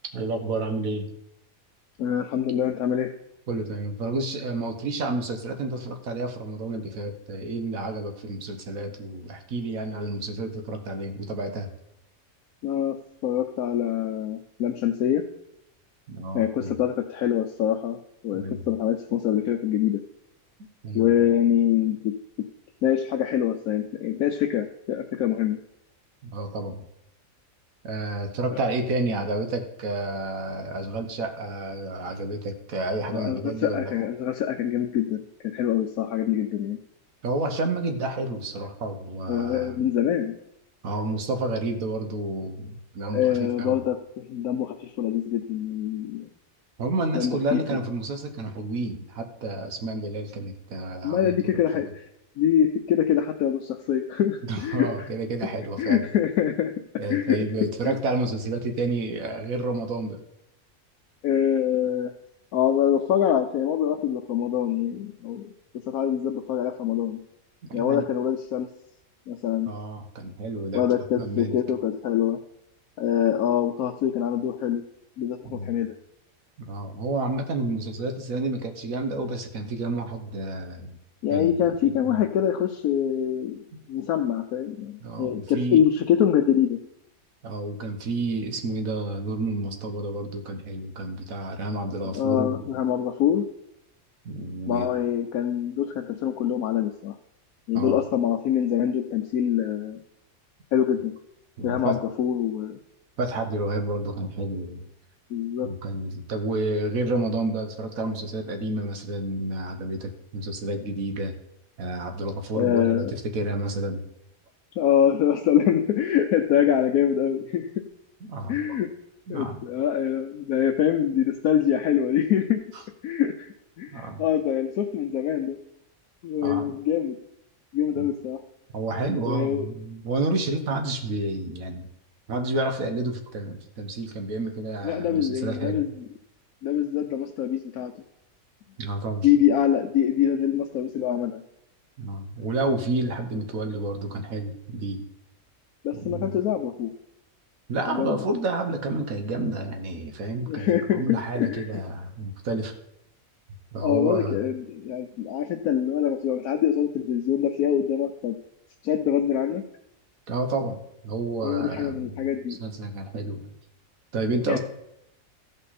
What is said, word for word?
ايه الاخبار؟ عامل ايه؟ آه، الحمد لله. انت عامل ايه؟ كله تمام. فبص، ما قلتليش عن المسلسلات انت اتفرجت عليها في رمضان اللي فات، ايه اللي عجبك في المسلسلات؟ واحكي لي يعني عن المسلسلات اللي اتفرجت عليها وتابعتها. انا اتفرجت على لام شمسية. آه، اه، القصة بتاعتها كانت حلوة الصراحة، جميل. وقصة ما اتعملتش في مصر قبل كده، كانت جديدة. ايوه. ويعني بت- بتناقش حاجة حلوة الصراحة، يعني بتناقش فكرة فكرة مهمة. اه طبعا. آه، اتفرجت على ايه تاني عجبتك؟ آه، اشغال شقة عجبتك؟ آه، اي حاجة من الحاجات أشغال دي شقة كان ولا؟ أشغال شقة كان جامد جدا، كان حلو أوي الصراحة، عجبني جدا يعني. هو هشام ماجد ده حلو الصراحة و هو من زمان. اه مصطفى غريب ده برضه دمه خفيف آه، قوي. برضه دمه خفيف ولذيذ جدا يعني. هما الناس دمه كلها اللي خفيف كانوا في و... المسلسل كانوا حلوين، حتى اسماء جلال كانت آه، ما عملت دي كده دور كده حلو. حلو. دي كده كده حتى لو مش شخصية. اه كده كده حلوة فعلا. آه، طيب اتفرجت على مسلسلات إيه تاني آه، غير رمضان ده؟ اه. آه، بتفرج على في معظم الوقت اللي في رمضان يعني، او بس عادي بالذات بتفرج عليها في رمضان. يعني ولا كان ولاد الشمس مثلا. اه كان حلو ده ولا بتاع أحمد كانت مالك. فكرته كانت حلوة. اه آه، وطه دسوقي كان عامل دور حلو، بالذات محمود حميدة. اه هو عامة المسلسلات السنة دي ما كانتش جامدة أوي، بس كان في كام واحد آه، يعني كان في كام واحد كده يخش آه، يسمع فاهم اه يعني، كانت وفي مش فكرتهم كانت جديدة. اه وكان في اسمه ايه ده، نور من المصطبة ده برضه كان حلو، كان بتاع ريهام عبد الغفور اه محمد غفور. و... مع كان دول كان تمثيلهم كلهم عالمي الصراحة. يعني دول اه أصلا معروفين من زمان، دول تمثيل آه، حلو جدا. ريهام عبد وفتحي الغفور. عبد الوهاب برضه كان حلو. بالظبط. وكان طب وغير رمضان بقى اتفرجت على مسلسلات قديمة مثلا عجبتك؟ مسلسلات جديدة آه، عبد الغفور البرعي لو اه تفتكرها مثلا. آه، مثلا انت راجع على جامد قوي. اه اه ده فاهم، دي نوستالجيا حلوه دي. اه اه ده يعني شفته من زمان ده. اه جامد، جامد قوي الصراحه. هو حلو و اه. هو نور الشريف ما حدش بي يعني ما حدش بيعرف يقلده في التم- في التمثيل، كان بيعمل لا كده ده بز... مسلسلات يعني ده حلوة. بز... ده بالذات ده ماستر بيس بتاعته. اه طبعا. دي دي اعلى، دي دي ده الماستر بيس اللي هو عملها. آه. ولا وفي لحد متولي برضه كان حلو دي. بس ما كانش زي عبد الغفور. لا عبد بجد. الغفور ده عبلة كمان كانت جامدة يعني، فاهم؟ كانت عاملة حالة كده مختلفة. اه فهو بقول لك يعني، عارف انت اللي هو لما تبقى بتعدي قصاد التلفزيون ده تلاقيه قدامك فتشد غصب عنك. اه طبعا هو هو ده حاجه من الحاجات دي. مسلسل كان حلو. طيب انت اصلا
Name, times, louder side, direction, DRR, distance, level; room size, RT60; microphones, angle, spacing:
voice 1, 0.1-1.1 3.5-11.7 16.1-16.7 18.3-18.6 20.8-21.1 26.2-26.8 27.8-33.9 37.2-39.7 40.8-43.8 46.8-51.3 54.4-56.1 57.0-60.2 67.7-68.0 69.7-70.8 71.2-71.6 75.5-75.7 76.6-81.0 81.3-81.5 85.0-85.8 87.4-92.6 94.2-94.9 97.7-98.0 101.6-102.0 103.2-104.8 105.6-111.4 111.8-114.0 118.2-118.6 119.3-119.6 123.9-124.2 126.4-126.7 128.0-128.1 128.7-131.9 132.3-135.9 138.8-139.3 142.0-145.1 145.9-146.4 147.7-152.7 153.7-154.4 160.3-162.2 162.6-163.5 164.1-164.6, right 2 dB, 75° right, 6 dB, 1.5 m, -30 dB
voice 2, 2.0-3.1 12.6-15.2 16.3-18.0 18.2-20.0 20.9-22.5 22.8-25.6 33.1-36.8 39.3-40.3 43.1-46.3 47.1-47.6 51.0-52.0 52.4-55.1 55.8-56.7 57.1-57.4 57.8-57.9 61.2-62.1 62.5-67.2 67.7-68.7 69.3-69.7 70.7-72.4 73.0-74.8 75.2-76.0 81.2-86.8 92.1-93.5 94.7-97.2 97.7-100.0 100.7-101.1 101.6-102.8 105.3-105.7 112.5-113.1 114.8-117.9 118.5-118.9 119.3-122.6 123.0-125.6 126.2-127.2 127.7-128.4 129.3-129.7 134.8-136.1 136.6-138.0 139.2-141.4 145.8-146.9 147.9-148.2 150.5-151.7 153.8-158.4 158.8-159.6 161.4-162.6 164.4-164.6, left 10 dB, 85° left, 4 dB, 1.1 m, -24 dB
14.5 x 5.4 x 4.2 m, 0.80 s
omnidirectional pair, 1.5 m